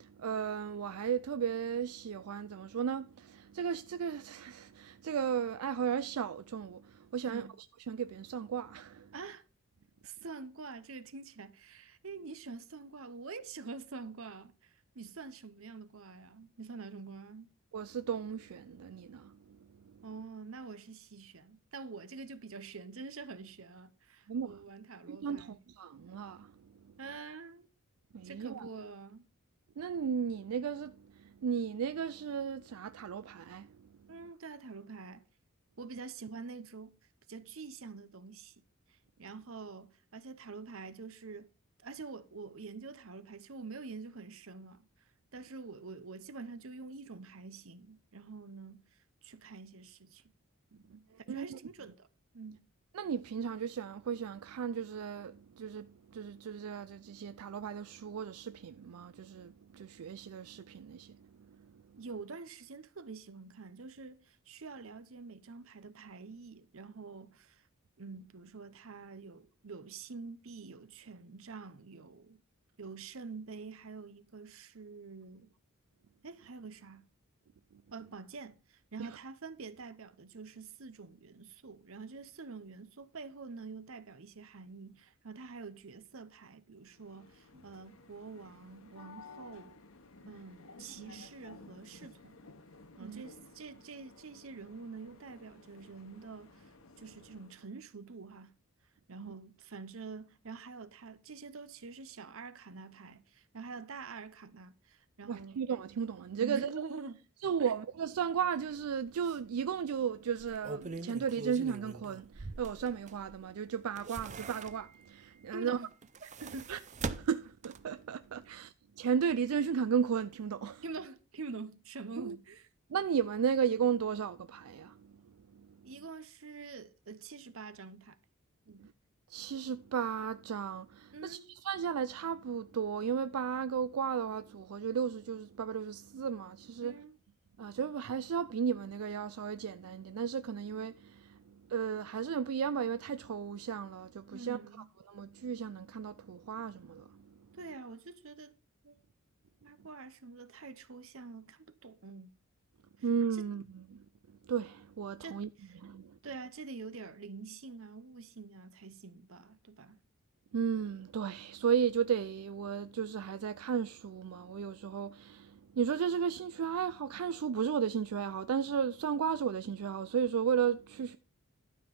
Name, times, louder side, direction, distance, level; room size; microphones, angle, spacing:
voice 1, 0.0-7.5 7.9-9.1 17.7-19.6 19.9-20.0 24.3-24.6 25.1-26.9 28.1-28.7 29.8-34.1 51.1-51.6 52.9-61.8 77.7-77.8 79.0-79.1 93.0-93.2 99.2-99.3 105.3-106.7 107.4-115.8 116.7-116.8 117.1-120.8 122.2-122.4 122.9-125.2 125.5-125.8 129.3-137.0 137.6-144.6 145.1-147.5 153.0-154.0 154.4-155.5 155.8-156.2 160.5-171.2, right 7 dB, 80° right, 0.4 m, -35 dB
voice 2, 9.1-9.4 10.0-17.5 20.0-25.6 27.0-27.7 28.2-29.3 34.1-35.2 35.8-37.0 37.3-38.6 38.9-41.5 41.8-44.9 45.3-50.2 50.7-52.1 52.3-52.6 62.0-67.6 68.0-72.4 72.8-75.5 76.2-77.1 77.9-89.8 90.3-92.5 93.0-98.5 99.1-105.6 106.4-107.2 107.6-107.7 115.5-115.9 116.2-116.8 118.5-118.6 120.8-122.7 125.8-128.2 128.7-128.9 131.1-131.5 136.8-137.2 144.3-144.9 147.5-148.6 148.8-149.0 149.6-152.3 153.3-153.4 155.2-155.8 156.2-160.0, right 4 dB, 65° right, 0.8 m, -46 dB
sound 1, 86.8-97.7, left 3 dB, 65° left, 1.1 m, -55 dB
sound 2, 108.7-108.9 109.3-109.4 110.3-113.4 113.7-115.1 115.9-118.0 118.4-118.5, right 3 dB, 35° right, 0.5 m, -43 dB
12.0 x 5.1 x 5.4 m
head